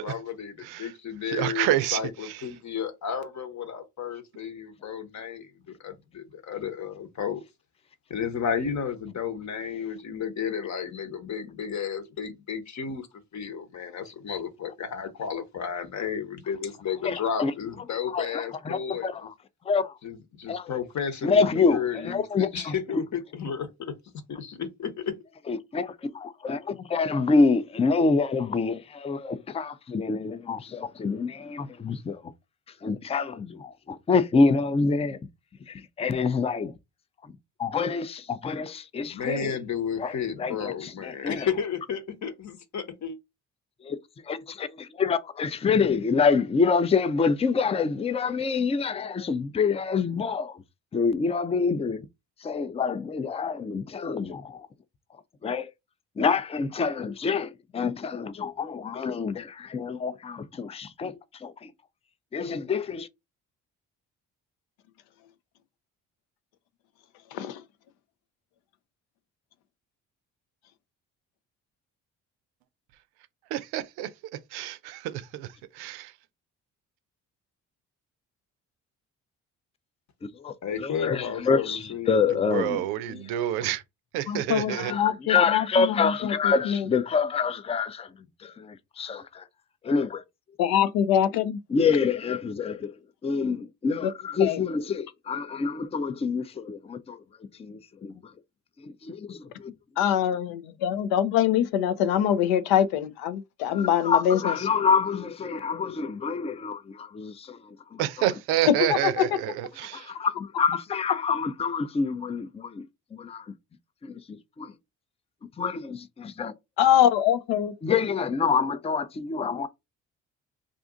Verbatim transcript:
I need a dictionary, y'all crazy. Encyclopedia. I remember when I first seen bro name the, uh, the, the other uh, post. And it's like, you know, it's a dope name, but you look at it like, nigga, big, big ass, big, big shoes to fill, man. That's a motherfucking high qualified name. And then this nigga dropped this dope ass boy. Just, just professional word usage with the verbs. Nigga gotta be, nigga gotta be hella confident in himself to name himself intelligent. You know what I'm saying? And it's like, But it's, but it's, it's man, crazy, do it right? fit, like bro, it's, man. You know, it's, it's, you know, it's fitting, like, you know what I'm saying? But you gotta, you know what I mean? You gotta have some big ass balls, to, you know what I mean? To say, like, nigga, I am intelligent, right? Not intelligent, intelligible, meaning that I know how to speak to people. There's a difference. Hey, the, um, bro, what are you doing? Yeah, the clubhouse guys, the clubhouse guys have done something. Anyway, the app is acting. Yeah, the app is acting. Um, no, I just want to say, I, and I'm gonna throw it to you, Shorty. I'm gonna throw it right to you, Shorty. But it, it is a big. Um, don't don't blame me for nothing. I'm over here typing. I'm I'm minding my business. No, no, I wasn't saying. I wasn't blaming it on you. I was just saying. I'm, I'm saying I'm, I'm gonna throw it to you when when when I finish this point. The point is is that. Oh, okay. Yeah, yeah. No, I'm gonna throw it to you. I want.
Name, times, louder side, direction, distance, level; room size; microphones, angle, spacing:
voice 1, 0.0-7.4 8.1-13.1 13.3-19.1 20.0-24.0 24.3-25.1 39.1-43.2 80.6-82.7, left 7 dB, 50° left, 0.9 m, -32 dB
voice 2, 0.6-1.0 1.2-2.5 73.5-74.1 74.5-75.0 75.8-76.1 82.3-83.8 84.1-84.9 108.0-110.1, right 13 dB, 80° right, 0.5 m, -28 dB
voice 3, 17.0-17.5 18.1-19.3 19.7-20.0 20.5-20.7 21.2-22.7 25.5-32.2 32.8-35.2 35.7-36.7 37.2-37.3 37.6-39.6 40.0-41.5 43.8-44.0 44.3-50.6 50.9-52.0 52.4-54.7 55.4-55.7 56.2-61.7 62.3-63.1 80.3-82.8 84.7-88.1 88.4-89.4 89.8-90.2 91.7-92.9 93.2-97.2 97.6-98.1 98.8-99.7 103.7-107.6 107.9-108.0 109.9-112.9 113.1-113.5 114.0-114.7 115.6-116.5 117.8-119.7, left 5 dB, 15° left, 0.4 m, -27 dB
voice 4, 84.3-86.8 90.6-91.6 94.4-94.6 100.0-104.5 116.8-117.7, left 10 dB, 75° left, 0.5 m, -24 dB
2.5 x 2.5 x 3.7 m
hypercardioid pair, 55°, 37 cm